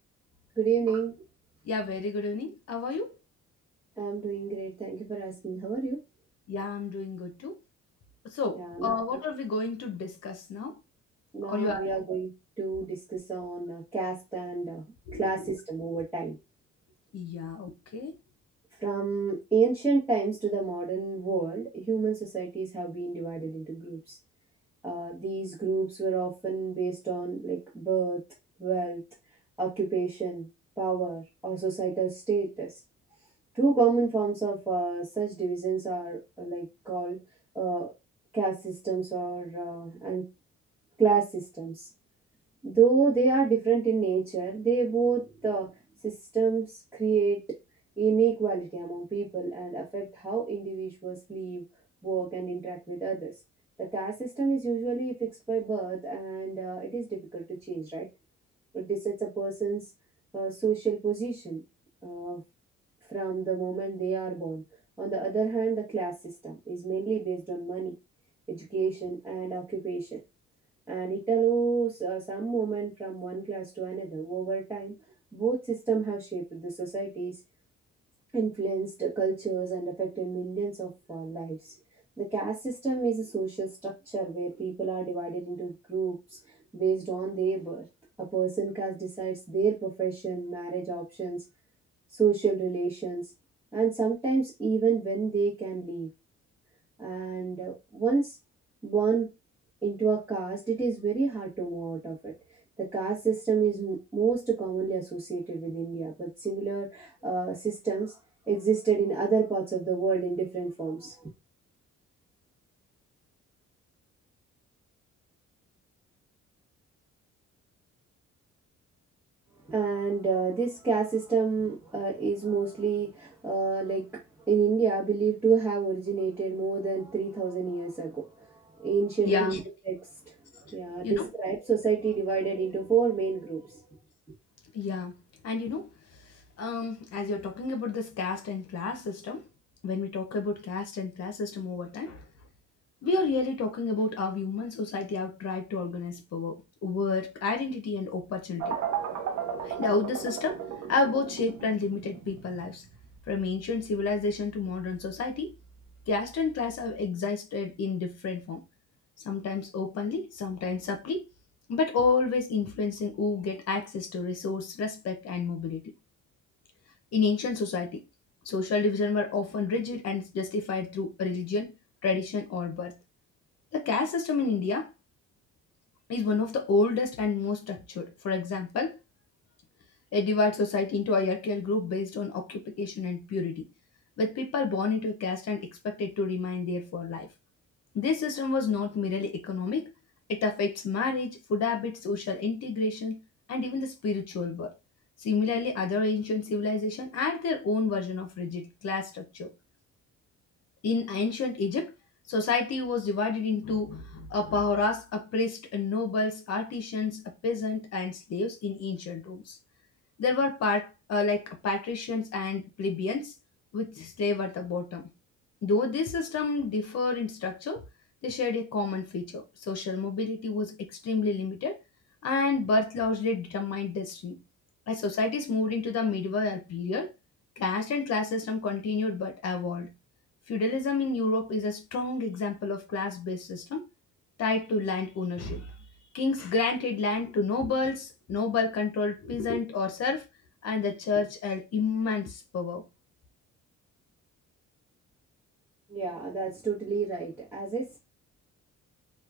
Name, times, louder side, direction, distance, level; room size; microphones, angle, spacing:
voice 1, 0.6-1.1 4.0-6.0 8.5-8.9 11.3-12.3 12.6-14.8 15.2-16.3 18.8-24.2 24.8-28.2 28.6-29.0 29.6-30.5 30.8-32.7 33.5-37.2 37.5-37.9 38.3-40.3 41.0-41.9 42.6-45.7 46.0-47.4 48.0-51.6 52.0-53.3 53.8-58.1 58.7-59.8 60.3-61.6 62.0-62.4 63.1-64.6 65.0-66.1 66.4-67.9 68.5-70.1 70.9-74.9 75.3-77.4 78.3-81.7 82.2-86.2 86.7-87.8 88.2-91.4 92.1-93.2 93.7-96.1 97.0-98.4 98.8-99.3 99.8-102.3 102.8-108.2 108.5-111.3 119.7-124.1 124.4-129.6 129.8-130.0 130.7-133.8 245.9-248.0, right 5 dB, 5° right, 1.1 m, -29 dB
voice 2, 1.7-3.1 6.5-7.6 8.2-10.8 11.4-11.9 15.1-15.5 17.1-18.1 129.2-129.6 131.0-131.2 134.7-135.2 135.4-135.9 136.6-139.4 139.8-142.2 143.0-148.8 149.6-150.6 150.9-152.8 153.3-155.5 156.1-158.6 159.2-161.2 161.7-165.9 167.1-168.0 168.5-171.7 172.0-173.0 173.7-174.9 176.1-179.0 180.1-183.6 184.2-187.3 187.9-189.9 190.3-193.2 193.5-194.7 195.2-199.5 200.8-201.9 202.3-209.6 210.2-213.3 213.7-215.0 215.6-217.8 218.2-221.8 222.2-224.4 224.9-227.1 227.6-229.9 230.5-233.8 234.4-235.7 236.1-240.2 240.6-242.8, left 4 dB, 55° left, 0.6 m, -29 dB
sound 1, 148.6-157.0, right 8 dB, 70° right, 0.6 m, -36 dB
3.0 x 2.2 x 2.4 m
cardioid pair, 90°, 30 cm